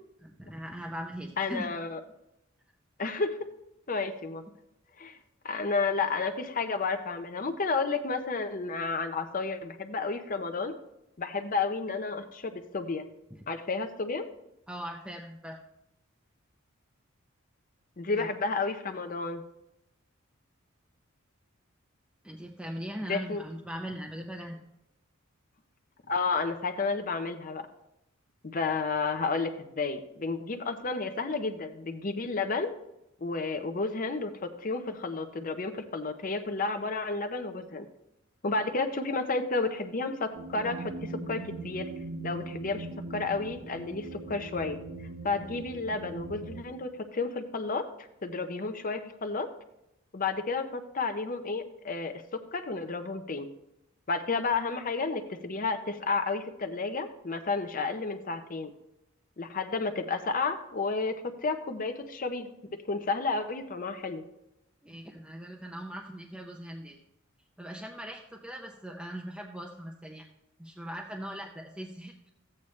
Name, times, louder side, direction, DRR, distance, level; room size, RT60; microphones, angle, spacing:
voice 1, 0.2-1.7 13.3-13.4 14.7-15.6 18.2-18.3 22.2-24.6 64.8-67.0 67.6-70.3 70.6-72.3, equal, 5° right, 0 dB, 0.6 m, -40 dB
voice 2, 1.4-2.0 3.0-3.4 3.9-4.4 5.0-5.2 5.4-10.7 11.2-13.1 13.5-14.3 18.0-19.4 23.1-23.4 26.1-27.6 28.4-32.7 33.2-37.9 38.4-41.9 42.2-44.8 45.2-47.8 48.2-49.5 50.1-53.5 54.1-58.7 59.4-61.2 61.4-62.5 62.9-64.2, left 4 dB, 40° left, 7 dB, 0.7 m, -31 dB
sound 1, 40.3-46.6, right 3 dB, 80° right, 1.3 m, -40 dB
14.0 x 8.7 x 3.2 m, 0.86 s
head